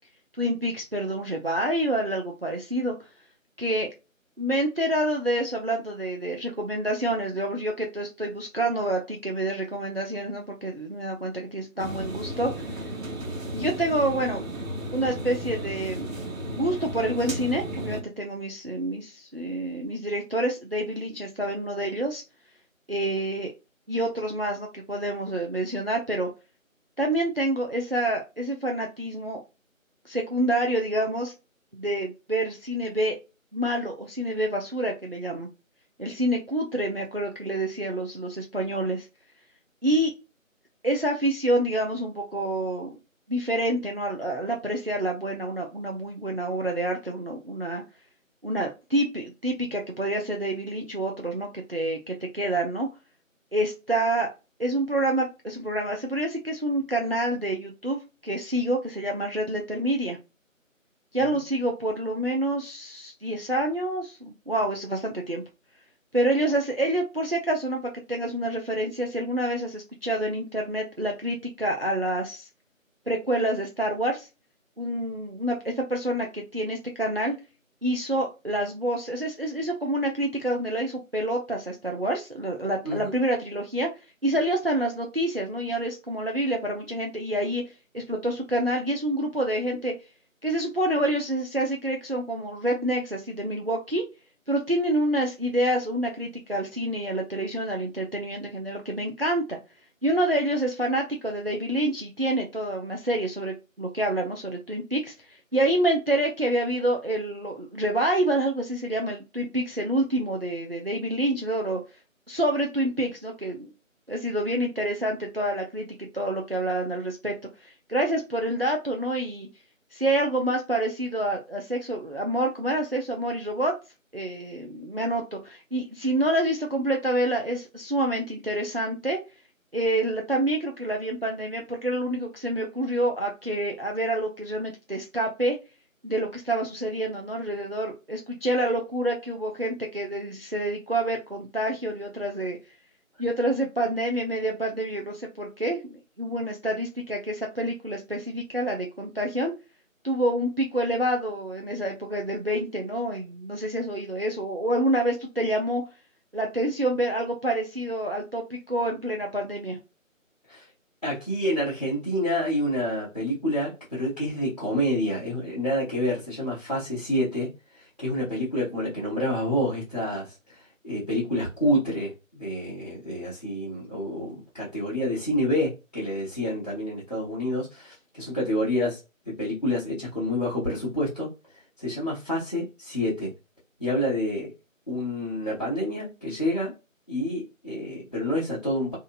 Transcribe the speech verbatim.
Twin Peaks, perdón, Revival, algo parecido, que me he enterado de eso, hablando de, de recomendaciones, de yo que te estoy buscando a ti que me des recomendaciones, ¿no? Porque me he dado cuenta que tienes tan buen gusto. Yo tengo, bueno, una especie de gusto por el buen cine. Obviamente tengo mis, eh, mis, eh, mis directores. David Lynch estaba en uno de ellos. eh, y otros más, ¿no? Que podemos eh, mencionar, pero también tengo esa, ese fanatismo secundario, digamos, de ver cine B malo o cine B basura, que le llaman. El cine cutre, me acuerdo que le decían los, los españoles. Y esa afición, digamos, un poco diferente, ¿no? Al, al apreciar la buena, una, una muy buena obra de arte, una, una, una típica, típica que podría ser David Lynch u otros, ¿no? Que te, que te quedan, ¿no? Está, es un programa, es un programa, se podría decir que es un canal de YouTube que sigo, que se llama Red Letter Media. Ya lo sigo por lo menos diez años, wow, es bastante tiempo. Pero ellos hacen, ellos, por si acaso, ¿no? Para que tengas una referencia, si alguna vez has escuchado en internet la crítica a las precuelas de Star Wars, un, una, esta persona que tiene este canal hizo las voces, es, es, hizo como una crítica donde la hizo pelotas a Star Wars, la, la, uh-huh. la primera trilogía, y salió hasta en las noticias, ¿no? Y ahora es como la Biblia para mucha gente, y ahí explotó su canal, y es un grupo de gente que se supone, o ellos se, se hace creer que son como rednecks, así de Milwaukee, pero tienen unas ideas, una crítica al cine y a la televisión, al entretenimiento en general, que me encanta. Y uno de ellos es fanático de David Lynch y tiene toda una serie sobre lo que habla, ¿no? Sobre Twin Peaks. Y ahí me enteré que había habido el revival, algo así se llama, el Twin Peaks, el último de, de David Lynch, ¿no? Sobre Twin Peaks, ¿no? Que ha sido bien interesante toda la crítica y todo lo que hablaban al respecto. Gracias por el dato, ¿no? Y si hay algo más parecido a, a Sexo, Amor, ¿cómo era? Sexo, Amor y Robots, eh, me anoto. Y si no la has visto completa, vela, es sumamente interesante. Eh, la, también creo que la vi en pandemia porque era lo único que se me ocurrió a, que, a ver algo que realmente te escape de lo que estaba sucediendo, ¿no? Alrededor. Escuché la locura que hubo gente que de, se dedicó a ver Contagio y otras de, y otras de pandemia, media pandemia, no sé por qué. Hubo una estadística que esa película específica, la de Contagio, tuvo un pico elevado en esa época del veinte, ¿no? Y no sé si has oído eso, o alguna vez tú te llamó la atención ver algo parecido al tópico en plena pandemia. Aquí en Argentina hay una película, pero que es de comedia, es, nada que ver, se llama Fase siete, que es una película como la que nombrabas vos, estas eh, películas cutre, de, de así, o categoría de cine B, que le decían también en Estados Unidos, que son categorías de películas hechas con muy bajo presupuesto. Se llama Fase siete y habla de una pandemia que llega, y, eh, pero no es a todo un,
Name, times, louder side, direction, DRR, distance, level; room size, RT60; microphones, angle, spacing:
voice 1, 0.4-3.0 3.6-3.9 4.4-12.5 13.5-14.4 14.9-16.1 16.5-22.2 22.9-23.5 23.9-26.3 27.0-29.4 30.1-31.3 31.7-33.1 33.5-35.5 36.0-39.1 39.8-40.1 40.8-43.0 43.3-47.8 48.4-52.9 53.5-54.3 54.6-60.2 61.1-65.4 66.1-67.8 68.1-72.5 73.1-74.3 74.8-77.3 77.8-83.9 84.2-87.6 87.9-89.9 90.4-94.0 94.5-99.6 100.0-111.8 112.3-113.7 114.1-117.3 117.6-119.5 119.9-123.7 124.1-129.2 129.7-135.6 136.0-142.6 143.2-149.5 150.0-155.8 156.3-159.8, right 1 dB, 45° right, 2 dB, 0.5 m, -27 dB
sound 1, 11.8-18.0, right 1 dB, 75° right, 0.9 m, -34 dB
voice 2, 82.8-83.1 160.5-160.7 161.0-170.6 170.8-179.0 179.4-181.3 181.8-183.3 183.8-184.5 184.9-186.7 187.1-189.0, equal, 30° left, -9 dB, 1.1 m, -28 dB
2.7 x 2.4 x 2.5 m, 0.28 s
figure-of-eight pair, 170°, 41 cm